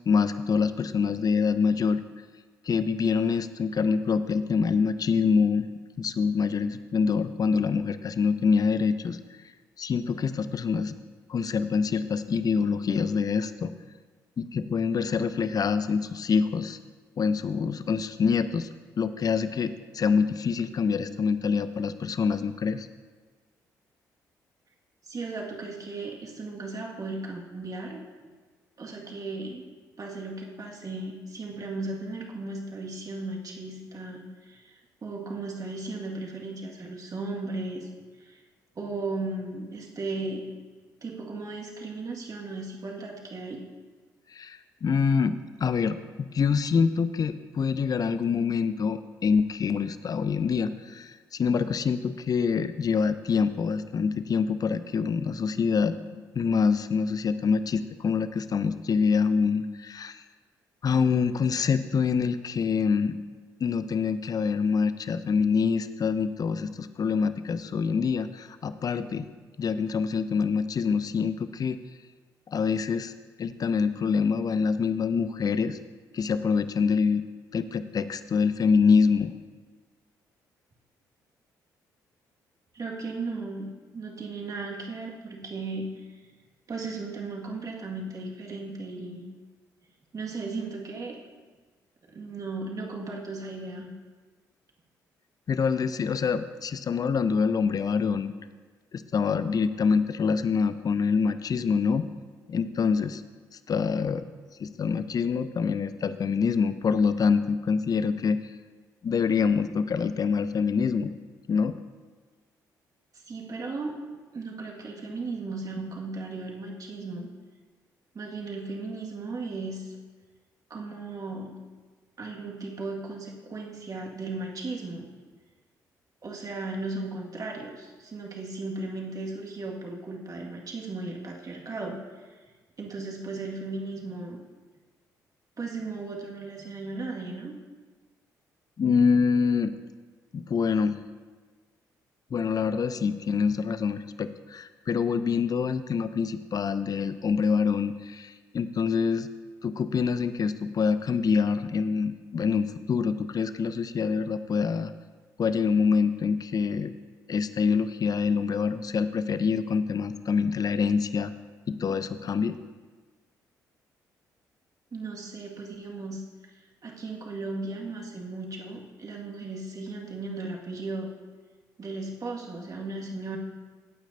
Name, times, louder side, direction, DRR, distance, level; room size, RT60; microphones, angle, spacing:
voice 1, 0.1-2.0 2.7-5.7 6.0-9.2 9.8-10.9 11.3-13.7 14.4-16.8 17.2-18.7 19.0-22.9 44.3-45.3 45.6-46.0 46.3-60.2 60.8-63.2 63.6-69.3 69.6-71.8 72.5-73.1 73.4-75.8 76.1-77.2 77.5-79.3 95.5-98.3 98.9-102.1 102.5-103.2 103.7-104.2 104.6-108.4 109.0-111.1 111.5-111.8 138.8-139.7 140.3-141.0 142.3-149.3 149.6-154.9 155.4-156.9 157.3-161.3 161.7-162.6, left 5 dB, 45° left, 13 dB, 0.6 m, -25 dB
voice 2, 25.0-28.0 28.8-29.7 30.0-37.9 38.2-38.4 38.8-40.4 41.0-43.6 82.7-85.9 86.7-89.2 90.1-91.2 92.1-93.8 113.3-114.0 114.3-117.3 118.1-119.9 120.7-121.5 122.2-125.1 126.2-132.3 132.8-134.4 135.6-137.5 164.9-166.2 166.8-171.1 171.8-173.4, right 3 dB, 40° right, -1 dB, 2.0 m, -36 dB
16.5 x 9.0 x 2.8 m, 1.4 s
hypercardioid pair, 45°, 9 cm